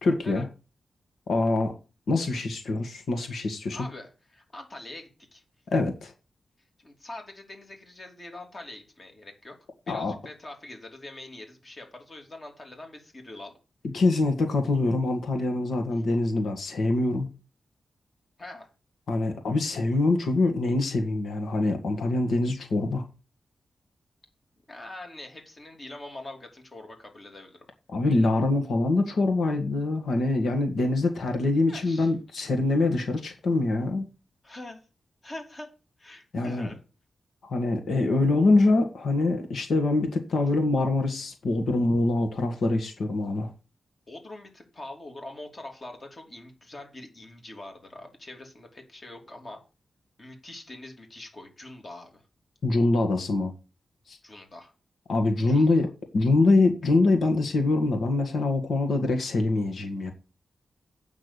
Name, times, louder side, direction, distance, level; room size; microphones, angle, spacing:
voice 1, 0.0-0.5 1.3-1.8 2.1-3.9 5.7-6.1 9.9-10.1 13.9-17.3 19.1-23.1 27.9-34.1 36.3-36.7 37.5-43.5 52.6-53.5 54.1-54.2 55.1-55.9 56.1-60.1, left 2 dB, 75° left, 1.8 m, -24 dB
voice 2, 3.7-5.4 6.8-9.6 9.9-13.6 18.4-18.7 24.7-27.6 31.7-32.1 34.4-34.9 35.2-35.7 36.0-36.8 44.1-49.6 50.2-52.2 54.2-54.7 55.4-55.9, left 2 dB, 30° left, 3.0 m, -43 dB
8.7 x 6.0 x 8.2 m
wide cardioid pair, 155°, 0 cm